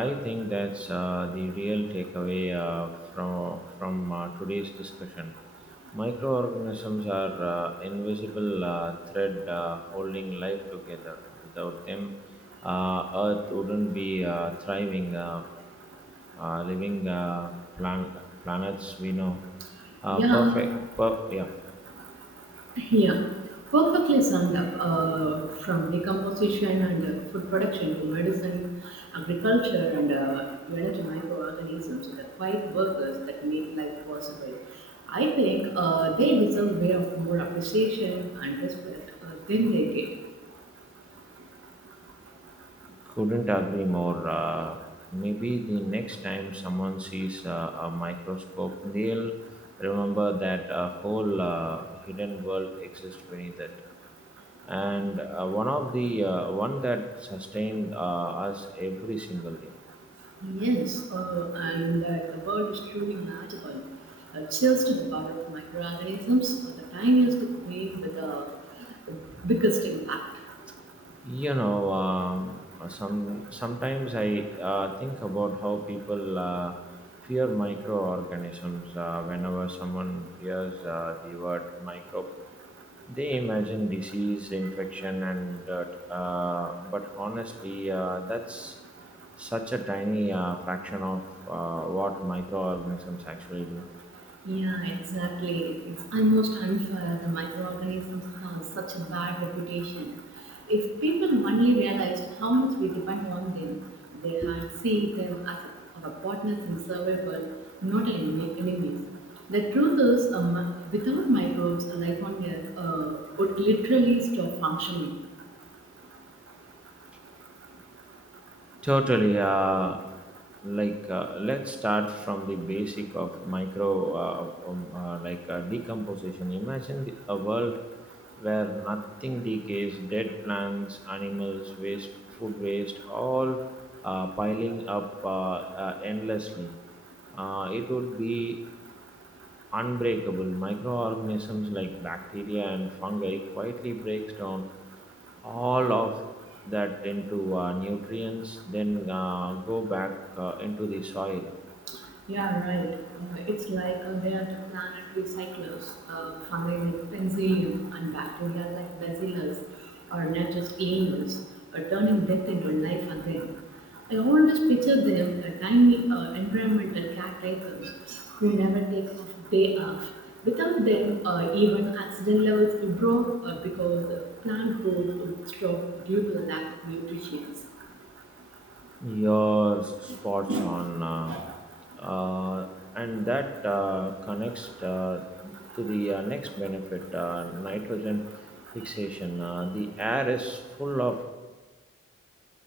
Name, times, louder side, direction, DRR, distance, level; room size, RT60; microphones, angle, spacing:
voice 1, 0.0-4.9 5.2-5.3 5.9-11.2 11.6-12.1 12.6-15.4 16.4-18.1 18.4-19.4 20.0-20.7 21.0-21.5 43.2-44.8 45.1-49.3 49.8-53.7 54.7-59.7 71.2-76.7 77.3-82.2 83.1-88.7 89.4-93.8 104.4-104.5 118.8-120.0 120.6-127.7 128.4-132.1 132.4-133.6 134.0-136.8 137.3-138.6 139.7-144.6 145.4-146.1 146.7-151.5 179.0-181.4 182.0-182.7 182.9-188.2 188.7-191.2, right 1 dB, 5° right, 5 dB, 0.3 m, -30 dB
voice 2, 20.1-20.6 22.8-23.2 23.7-25.4 25.7-28.6 29.1-30.4 30.7-32.0 32.4-33.1 33.4-34.5 35.1-39.0 39.2-40.0 60.4-63.8 64.3-66.5 66.9-68.4 69.4-70.2 94.5-95.7 96.1-99.3 99.7-100.1 100.7-102.1 102.4-103.7 104.2-105.6 106.2-107.5 107.8-108.9 109.5-110.6 110.9-115.1 152.3-152.9 153.2-153.4 153.7-154.5 154.7-154.9 155.1-155.8 156.1-159.5 160.1-161.3 161.7-163.5 164.1-167.9 168.4-169.1 169.5-169.9 170.4-174.2 174.4-175.3 175.6-175.8 176.1-177.4 180.5-180.7 181.3-181.4, right 2 dB, 70° right, 2 dB, 0.6 m, -26 dB
6.5 x 3.9 x 4.2 m, 1.2 s
head